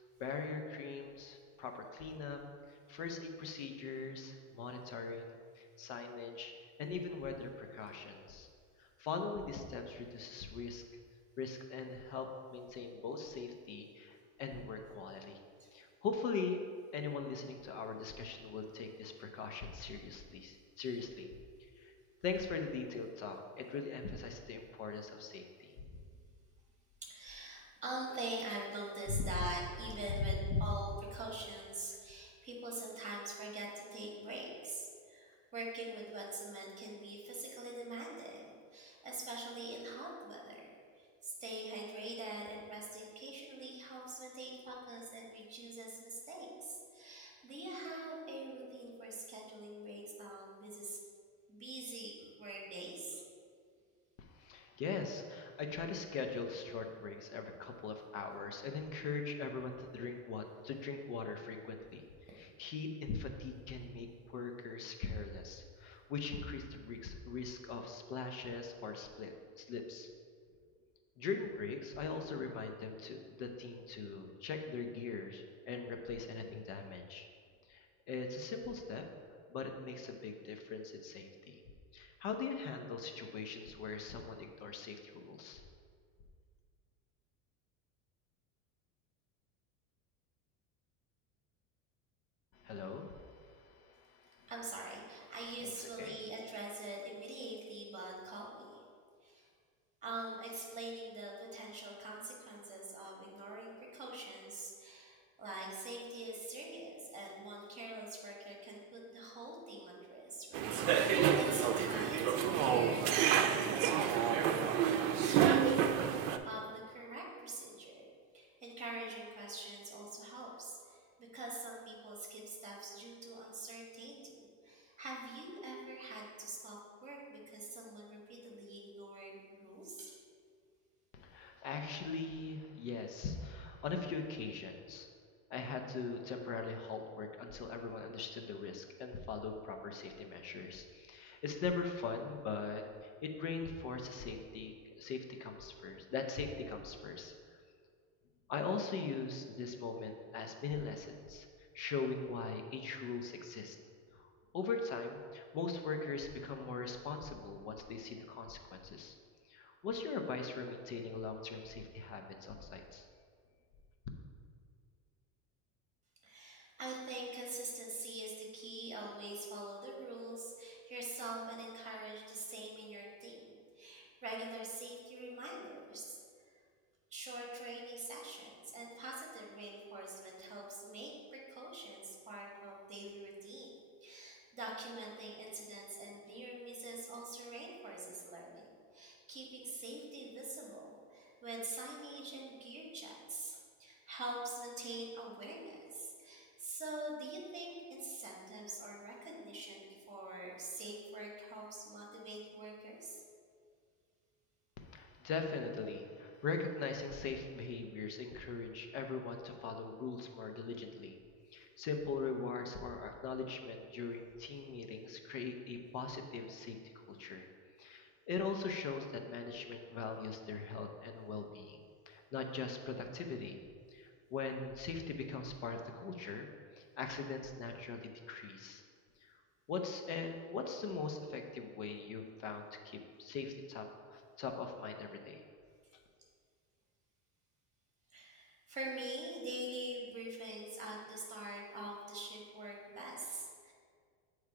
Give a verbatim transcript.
Barrier creams, proper cleanup, first aid procedures, monitoring, signage, and even weather precautions. Following these steps reduces risk, risk and help maintain both safety and work quality. Hopefully, anyone listening to our discussion will take these precautions seriously. Seriously. Thanks for the detailed talk. It really emphasizes the importance of safety. One thing I've noticed that even with all precautions, people sometimes forget to take breaks. Working with wet cement can be physically demanding, especially in hot weather. Staying hydrated and resting occasionally helps maintain focus and reduces mistakes. Do you have a routine for scheduling breaks on busy, busy work days? Yes, I try to schedule short breaks every couple of hours and encourage everyone to drink what to drink water frequently. Heat and fatigue can make workers careless, which increase the risk, risk of splashes or split, slips. During breaks, I also remind them to the team to check their gears and replace anything damaged. It's a simple step, but it makes a big difference in safety. How do you handle situations where someone ignores safety rules? Hello? I'm sorry, I It's okay. usually address it immediately but calmly, um, explaining the potential consequences of ignoring precautions. Like safety is serious, and one careless worker can put the whole team at risk, right? And sometimes everyone together becomes aware of the correct procedure. Encouraging questions also helps because some people skip steps due to uncertainty. Have you ever had to stop work because someone repeatedly ignored rules? Actually, yes. On a few occasions, I had to temporarily halt work until everyone understood the risk and followed proper safety measures. It's never fun, but it reinforces safety safety comes first. That safety comes first. I also use this moment as mini lessons, showing why each rules exist. Over time, most workers become more responsible once they see the consequences. What's your advice for maintaining long-term safety habits on sites? I think consistency is the key. Always follow the rules yourself and encourage the same in your team. Regular safety reminders, short training sessions, and positive reinforcement helps make precautions part of daily routine. Documenting incidents and near misses also reinforces learning, keeping safety visible with signage and gear checks helps maintain awareness. So, do you think incentives or recognition for safe work helps motivate workers? Definitely. Recognizing safe behaviors encourage everyone to follow rules more diligently. Simple rewards or acknowledgement during team meetings create a positive safety culture. It also shows that management values their health and well-being, not just productivity. When safety becomes part of the culture, accidents naturally decrease. What's uh, what's the most effective way you've found to keep safety top top of mind every day? For me, daily briefings at the start of the shift work best.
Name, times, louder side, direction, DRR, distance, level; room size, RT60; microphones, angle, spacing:
voice 1, 0.2-6.5 6.8-8.5 8.8-10.8 11.4-15.4 15.7-21.3 21.6-21.9 22.2-25.9 29.1-29.5 30.1-30.6 54.2-62.1 62.3-70.1 71.2-77.3 77.7-79.0 79.5-81.6 81.9-85.6 92.5-94.5 95.6-95.7 96.0-96.2 131.1-135.1 135.5-147.6 148.5-153.8 154.1-159.2 159.4-163.1 204.8-211.2 211.5-217.5 217.8-223.6 223.9-228.8 229.2-229.4 229.7-235.4 235.9-236.0, left 5 dB, 75° left, 5 dB, 0.8 m, -41 dB
voice 2, 27.0-51.0 51.5-53.2 94.5-98.8 99.2-99.5 100.0-118.1 118.3-130.2 166.2-173.5 173.7-176.2 176.4-176.6 177.1-183.7 184.0-203.2 238.1-243.7, right 2 dB, 20° right, -1 dB, 1.5 m, -45 dB
sound 1, 110.5-116.4, right 9 dB, 65° right, 0.5 m, -30 dB
8.3 x 3.2 x 4.7 m, 2.1 s
supercardioid pair, 130°, 33 cm